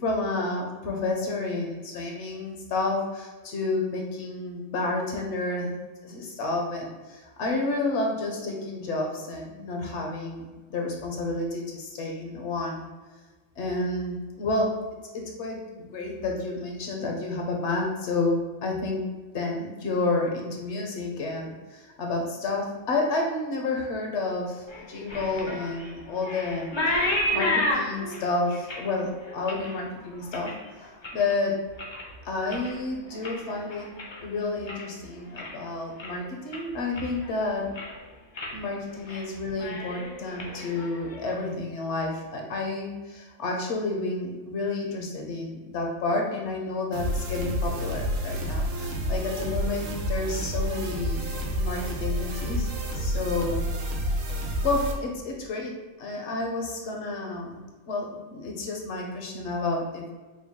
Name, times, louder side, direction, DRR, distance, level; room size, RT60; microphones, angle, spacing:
voice 1, 0.0-5.8 6.0-12.9 13.6-14.7 15.1-19.0 19.3-26.7 27.3-30.5 31.1-31.5 32.2-33.9 34.2-37.7 38.5-53.6 54.6-55.7 56.0-57.6 57.9-60.1, left 2 dB, 65° left, 1 dB, 0.9 m, -30 dB
sound 1, 24.7-31.3 31.7-32.2 32.4-34.9 35.2-35.7 36.0-36.1 36.5-37.3 37.6-38.0 38.3-38.6 38.9-39.2 39.5-41.4, left 1 dB, 40° left, 0.4 m, -32 dB
sound 2, 46.9-54.9, equal, 90° right, 1.0 m, -29 dB
3.7 x 2.2 x 3.5 m, 1.3 s
omnidirectional pair, 1.3 m